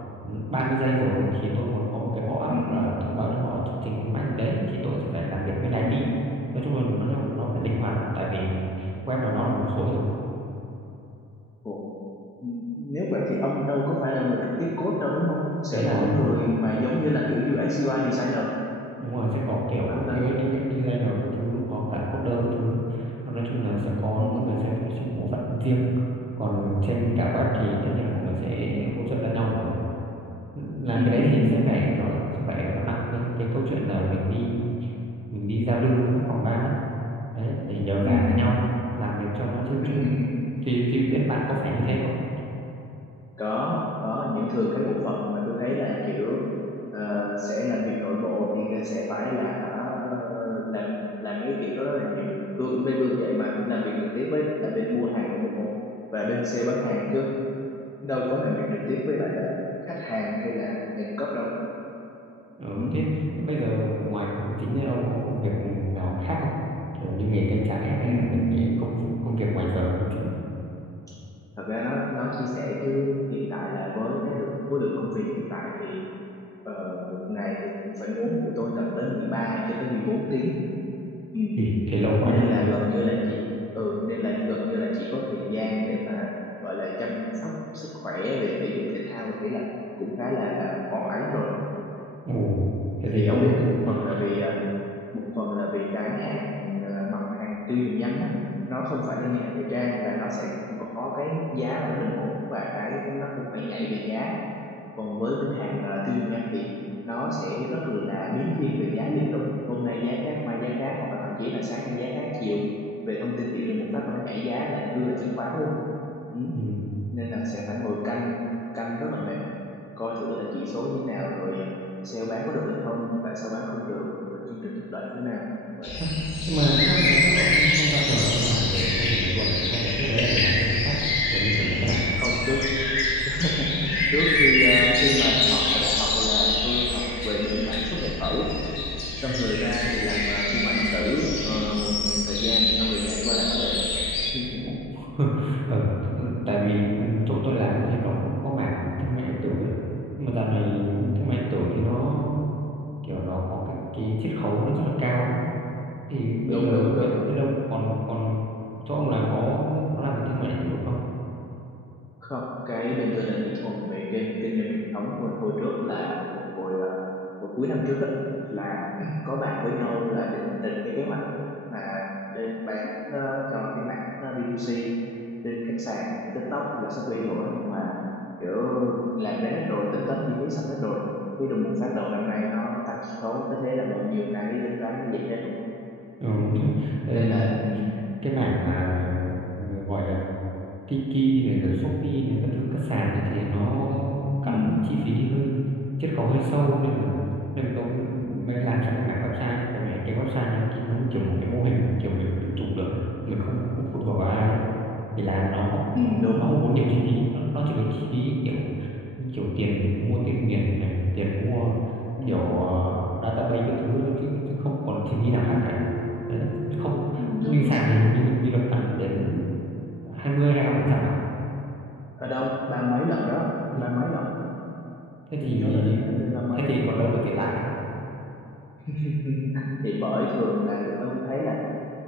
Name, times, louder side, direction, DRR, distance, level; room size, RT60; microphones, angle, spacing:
voice 1, 0.2-6.1 6.5-10.0 15.7-16.1 19.0-25.8 26.4-29.8 30.5-34.9 35.3-36.7 37.3-38.6 39.0-40.1 40.6-42.0 62.6-63.1 63.4-66.5 67.0-70.3 81.6-82.5 92.2-92.7 93.0-93.7 94.0-94.2 116.5-116.9 126.0-126.1 126.5-131.0 131.3-132.0 139.3-139.4 144.5-144.7 145.0-149.7 150.2-152.6 153.1-155.4 156.1-158.4 158.7-161.0 186.2-187.5 188.2-190.2 190.9-195.6 196.0-197.1 197.5-203.0 203.3-204.6 205.2-208.9 209.2-211.8 212.3-215.8 216.3-219.5 220.0-221.1 223.7-223.8 225.3-226.1 226.5-227.7, right 1 dB, 15° right, -4 dB, 0.8 m, -25 dB
voice 2, 5.8-6.1 11.6-11.8 12.4-18.5 19.9-20.2 24.2-24.3 27.1-27.2 27.5-27.7 30.9-31.9 38.0-38.4 39.8-40.4 41.5-41.9 43.4-46.4 46.9-55.7 56.1-57.3 58.0-59.5 59.9-61.5 62.8-63.0 68.0-68.8 71.6-76.0 76.6-80.5 81.3-81.6 82.2-83.5 83.7-89.6 90.0-91.5 92.3-92.5 93.0-94.6 95.1-98.3 98.7-100.5 100.9-104.4 105.0-106.7 107.0-112.6 113.1-115.7 116.3-116.5 117.1-119.4 120.0-121.7 122.0-125.5 125.8-125.9 132.2-132.7 133.2-138.5 139.1-143.8 144.3-144.6 150.9-151.2 156.4-157.1 162.2-167.0 167.4-168.1 168.5-171.4 171.7-172.1 172.3-174.9 175.4-178.0 178.4-181.0 181.4-185.5 186.5-186.6 187.1-187.9 194.4-194.8 205.9-206.5 212.2-212.5 215.5-215.7 217.2-217.9 222.2-223.5 223.8-224.3 225.4-226.9 228.9-231.6, left 1 dB, 10° left, -4 dB, 0.4 m, -28 dB
sound 1, 125.8-144.3, left 2 dB, 85° left, 0.6 m, -25 dB
sound 2, 215.3-220.7, equal, 60° right, 1.1 m, -38 dB
3.9 x 2.9 x 2.9 m, 2.9 s
hypercardioid pair, 40°, 41 cm